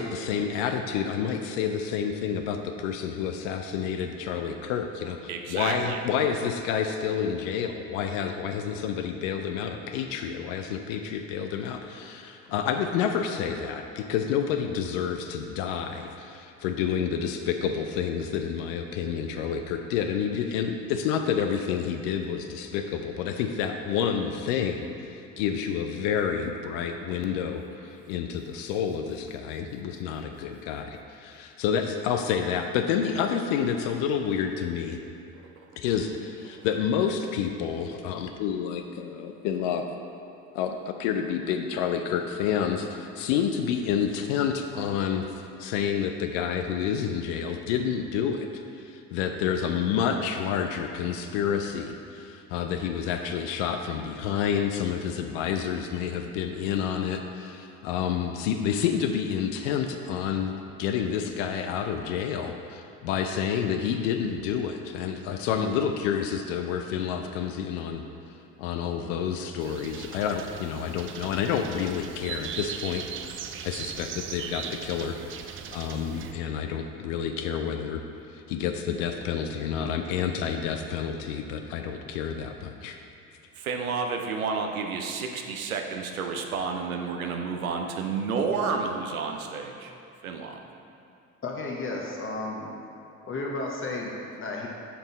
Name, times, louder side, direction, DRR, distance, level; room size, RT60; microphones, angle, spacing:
voice 1, 0.0-35.0 35.8-39.9 40.5-48.5 48.8-68.0 68.6-78.0 78.3-83.0, left 7 dB, 65° left, 5 dB, 0.5 m, -29 dB
voice 2, 5.3-6.0 35.3-35.7 36.5-36.7 83.6-89.9 90.2-90.6, right 5 dB, 85° right, 4 dB, 0.6 m, -31 dB
sound 1, 69.6-76.3, right 8 dB, 30° right, 0.4 m, -39 dB
voice 3, 91.4-92.7 93.2-94.7, left 2 dB, 30° left, -1 dB, 1.0 m, -33 dB
5.7 x 5.4 x 4.0 m, 2.6 s
figure-of-eight pair, 55°, 41 cm